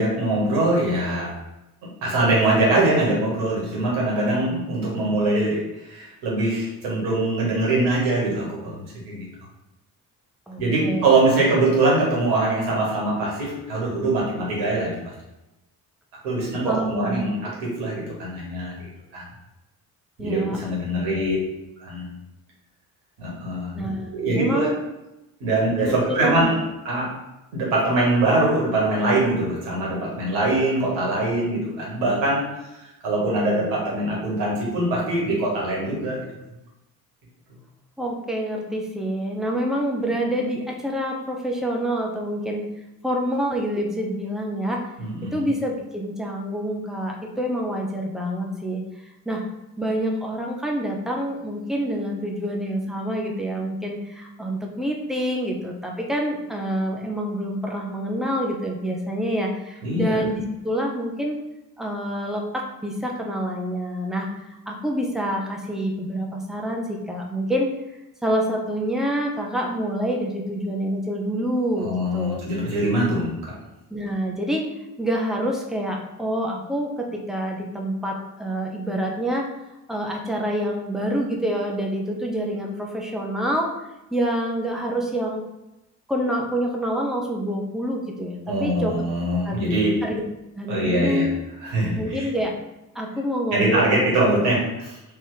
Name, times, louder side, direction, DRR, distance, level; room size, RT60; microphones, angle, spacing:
voice 1, 0.0-1.4 1.8-9.2 10.6-15.1 16.2-19.3 20.2-21.4 21.8-22.1 23.2-24.7 25.4-27.2 27.5-36.3 45.0-45.5 59.8-60.2 71.8-73.6 88.5-90.0 90.7-91.3 91.6-92.3 93.5-95.0, right 2 dB, 65° right, -4 dB, 1.3 m, -23 dB
voice 2, 10.5-11.1 16.6-17.5 20.2-21.3 23.7-24.7 25.8-26.6 38.0-42.6 43.0-44.8 45.3-48.8 49.3-49.4 49.8-61.4 61.8-67.7 68.2-72.4 73.9-74.6 75.0-79.5 79.9-83.7 84.1-85.4 86.1-89.0 89.4-89.6 90.0-90.2 90.6-91.4 92.0-92.5 92.9-93.9, equal, ahead, -1 dB, 0.6 m, -27 dB
3.4 x 2.6 x 3.7 m, 0.96 s
figure-of-eight pair, 40°, 46 cm